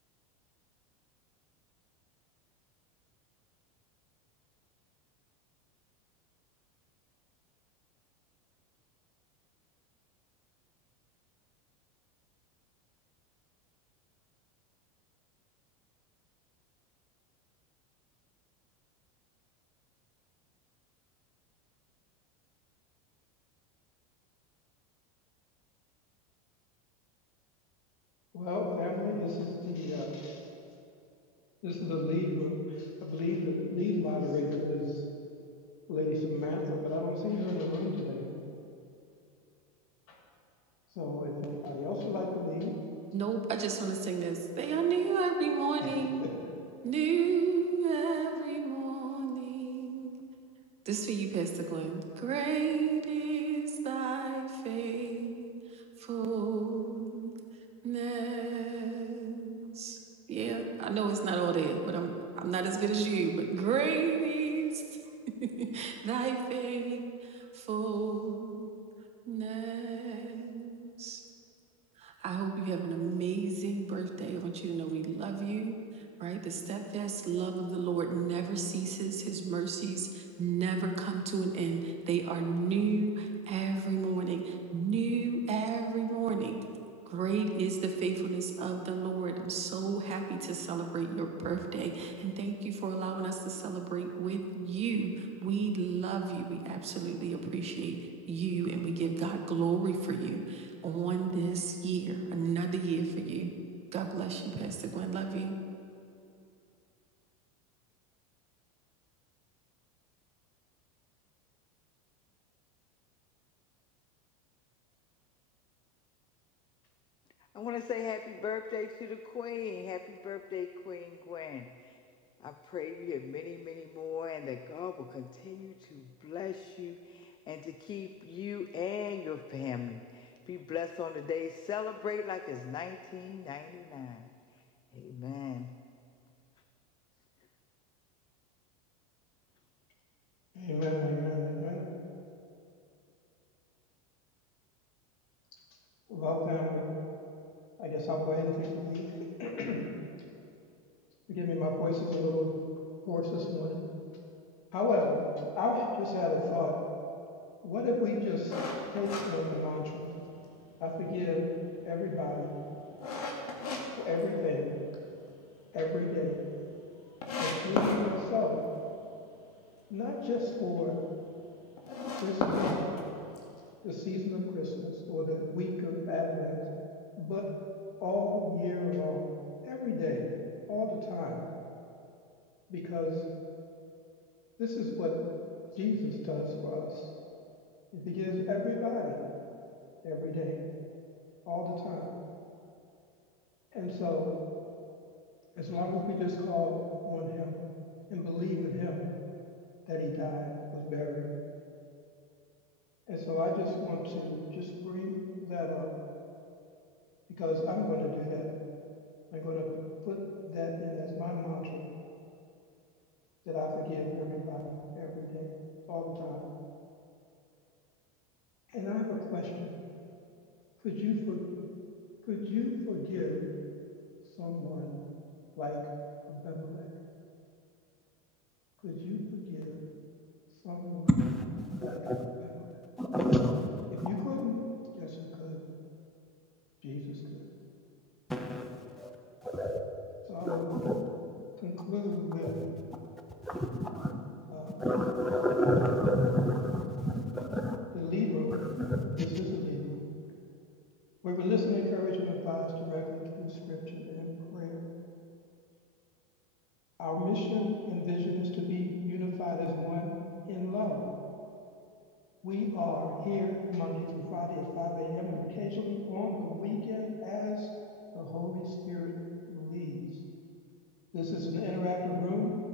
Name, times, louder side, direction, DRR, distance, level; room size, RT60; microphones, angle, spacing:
voice 1, 28.3-30.4 31.6-35.0 35.9-38.3 40.1-40.2 41.0-42.8 45.8-45.9 46.2-46.5 140.5-141.9 146.1-146.9 147.8-149.9 151.3-152.5 153.1-153.8 154.7-155.2 155.6-156.8 157.6-158.6 158.9-160.1 160.8-161.5 161.8-162.5 164.0-164.7 165.7-166.4 167.4-168.6 169.9-171.0 172.2-172.8 173.8-176.6 177.2-177.5 178.0-179.3 179.6-180.3 180.7-181.4 182.7-183.2 184.6-185.3 185.7-187.1 187.9-189.2 190.0-190.6 191.5-192.1 193.7-194.3 195.6-196.8 197.0-197.6 198.1-199.1 199.9-201.3 203.1-205.9 207.3-208.5 209.3-209.8 210.0-210.2 210.5-211.9 213.5-215.5 215.9-216.4 218.7-219.8 220.8-221.5 222.3-223.5 224.4-225.0 225.6-225.9 226.3-226.8 228.8-229.8 230.6-231.1 231.8-232.0 232.4-232.5 233.9-234.6 235.0-235.6 236.8-237.4 240.3-240.8 241.6-242.6 244.5-244.8 247.9-248.6 249.2-250.0 251.2-254.8 257.0-260.1 260.5-261.1 262.4-267.7 268.1-269.2 269.5-270.1 271.1-272.5, left 3 dB, 65° left, 1 dB, 2.4 m, -33 dB
voice 2, 43.1-46.2 46.8-50.1 50.8-57.4 57.8-60.0 60.3-65.0 65.3-68.7 69.3-71.2 72.0-86.6 87.1-103.5 103.9-105.6, right 5 dB, 35° right, 4 dB, 1.4 m, -33 dB
voice 3, 117.5-122.0 122.4-134.6 134.9-135.7, left 8 dB, 25° left, 10 dB, 0.4 m, -39 dB
sound 1, 158.5-160.2 160.6-160.7 161.3-163.8 164.2-164.9 165.3-165.4 165.8-165.9 166.0-166.1 166.7-166.8 167.2-168.0 171.8-173.6, left 3 dB, 85° left, 2.0 m, -34 dB
voice 4, 231.7-232.2 233.0-233.7 234.0-234.1 238.3-239.1 239.4-239.8 240.4-241.0 242.4-242.6 243.4-244.1 244.8-247.8 248.8-249.0, equal, ahead, 3 dB, 1.1 m, -30 dB
15.0 x 7.9 x 4.8 m, 2.5 s
supercardioid pair, 115°, 19 cm